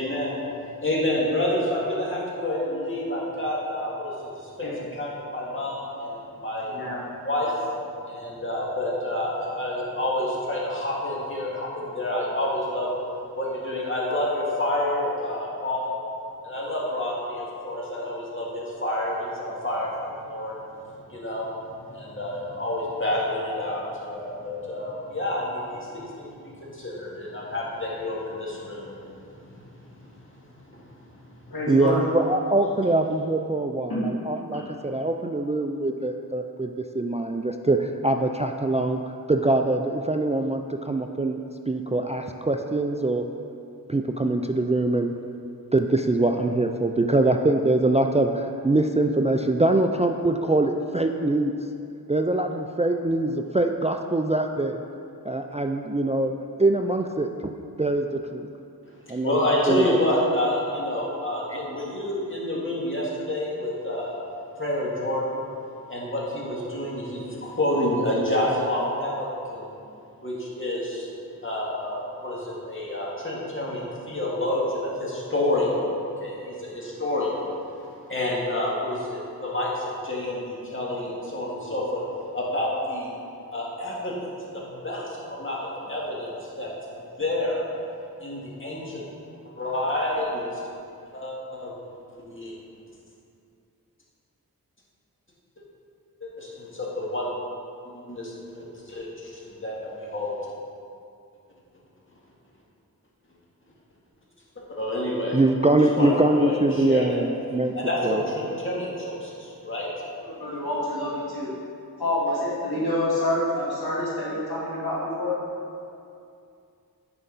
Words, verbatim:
Amen. Amen. Brothers, I'm going to have to go ahead and leave. I've got uh, to spend some time with my mom and my yeah. wife, and uh, but uh, I always try to hop in here, hop in there. I always love what you're doing. I love your fire, uh, Paul, and I love Rodney, of course. I always love his fire. He's on fire for the Lord, you know, and uh, always battling it out. Uh, but uh, yeah, I mean, these things need to be considered, and I'm happy that you're over in this room. Yeah, well, hopefully I'll be here for a while. And like I said, I opened the room with the, uh, with this in mind, just to have a chat along the Godhead. If anyone wants to come up and speak or ask questions, or people come into the room, and that this is what I'm here for, because I think there's a lot of misinformation. Donald Trump would call it fake news. There's a lot of fake news, of fake gospels out there, uh, and you know, in amongst it, there is the truth. And well, I tell you what. Uh, Prayer Jordan, and what he was doing is he was quoting a Joshua Pelican, which is uh, what is it, a uh, Trinitarian theologian, a historian. Okay, he's a historian, and uh, what is it, the likes of J M D Kelly and so on and so forth, about the uh, evidence, the massive amount of evidence that's there in the ancient writings of the of the one position that we hold. So anyway, you've gone, you've gone into the uh, and that's what Trinitarian choices, right? Brother Walter, love you too. Paul, was it the leader of Sardis that you were talking about before?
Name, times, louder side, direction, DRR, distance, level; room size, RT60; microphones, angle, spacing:
voice 1, 0.0-6.8 7.2-7.6 8.1-12.9 13.4-15.9 16.4-20.6 21.1-21.5 21.9-26.3 26.6-29.9 30.7-30.8 58.8-64.1 64.6-65.4 65.9-69.7 70.2-71.1 71.4-75.8 76.2-77.5 78.1-82.0 82.3-83.1 83.5-84.3 84.6-86.7 87.2-87.7 88.2-89.1 89.6-90.5 91.1-91.8 92.3-92.5 96.2-97.3 97.9-100.3 104.7-105.4 106.0-107.2 107.7-109.9, left 1 dB, 35° left, -5 dB, 2.0 m, -28 dB
voice 2, 6.7-7.0 31.5-32.0 33.9-34.1 34.5-34.6 61.6-61.9 110.2-111.5 112.0-115.3, left 1 dB, 85° left, -7 dB, 2.0 m, -27 dB
voice 3, 31.7-39.0 39.3-41.4 41.7-43.3 43.9-45.1 45.7-51.5 52.1-54.8 55.2-56.3 56.6-57.5 57.8-58.5 59.1-59.4 59.7-59.9 105.3-107.8 108.0-108.2, right 2 dB, 20° right, 4 dB, 0.3 m, -23 dB
9.6 x 5.5 x 4.0 m, 2.5 s
wide cardioid pair, 45°, 36 cm